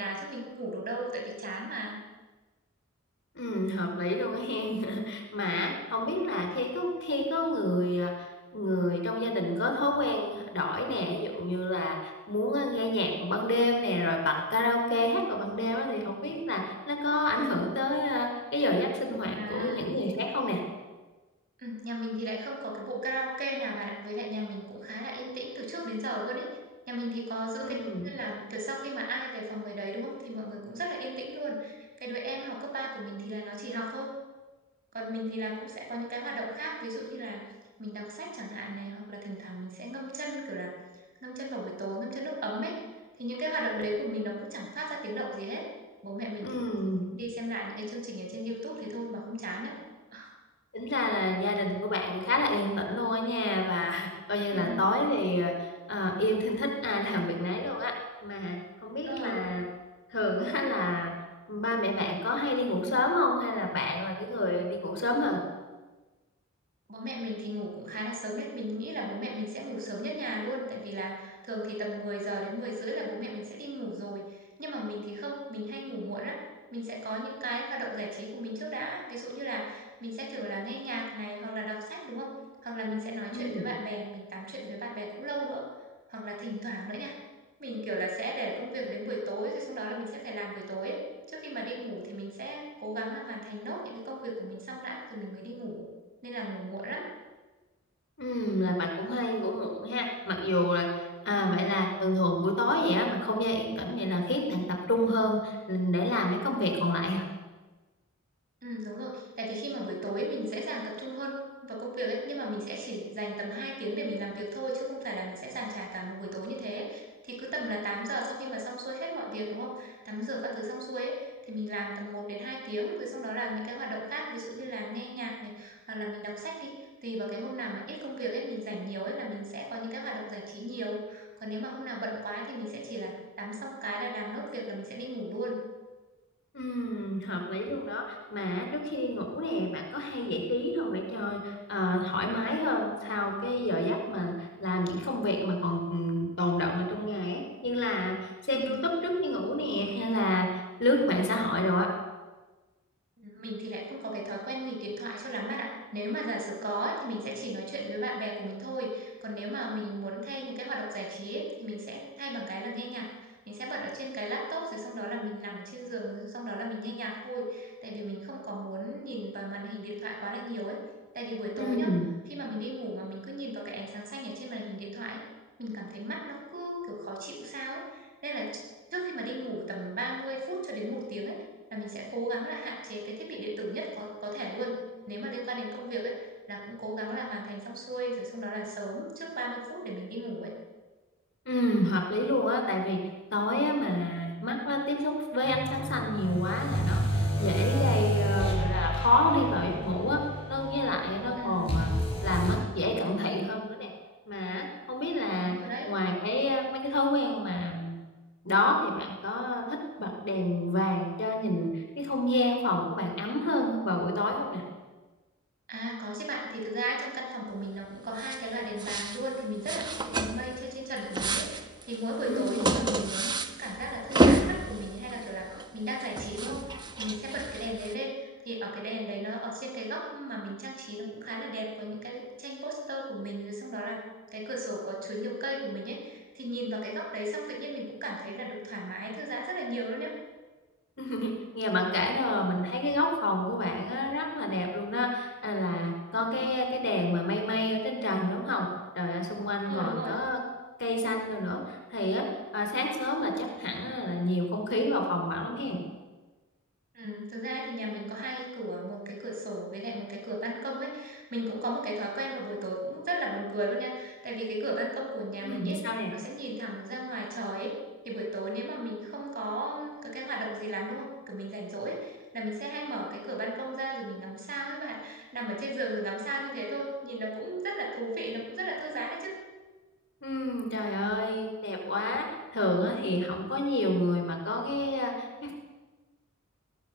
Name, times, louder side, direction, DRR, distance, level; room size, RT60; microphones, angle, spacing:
voice 1, 0.0-2.0 19.3-19.9 21.6-26.5 26.9-27.7 28.0-34.2 34.9-37.5 37.8-40.7 41.2-42.8 43.2-45.7 46.0-46.6 47.1-49.8 50.1-50.3 54.5-54.9 59.0-59.5 66.9-76.4 76.7-85.6 86.1-87.1 87.6-91.0 91.3-95.9 96.2-97.0 101.3-101.7 108.6-135.6 148.5-148.8 153.2-170.8 171.1-171.9 172.3-175.2 175.6-178.6 178.9-181.4 181.7-184.8 185.1-190.5 201.4-201.7 205.3-205.9 215.7-234.0 234.3-240.1 246.2-246.5 249.6-250.2 256.9-265.8 266.1-267.8 268.0-279.3, right 1 dB, 45° right, 1 dB, 6.2 m, -36 dB
voice 2, 3.4-20.6 27.6-28.1 46.4-47.1 50.7-57.9 58.2-59.6 60.1-61.1 61.5-65.4 83.3-83.6 98.2-107.2 136.5-151.9 171.6-172.1 191.5-193.0 193.3-200.2 200.5-201.9 202.2-203.9 204.3-205.6 205.9-208.0 208.4-214.6 222.3-222.7 241.0-248.7 249.0-250.4 250.8-252.2 252.5-255.8 265.4-266.1 280.2-282.3 282.5-285.5, left 1 dB, 60° left, 3 dB, 5.1 m, -29 dB
sound 1, 195.4-202.6, equal, 30° left, 5.8 m, -30 dB
sound 2, 218.2-218.5 218.8-219.2 219.7-220.7 221.0-227.9, right 2 dB, 20° right, 1.0 m, -30 dB
20.5 x 18.5 x 8.3 m, 1.2 s
head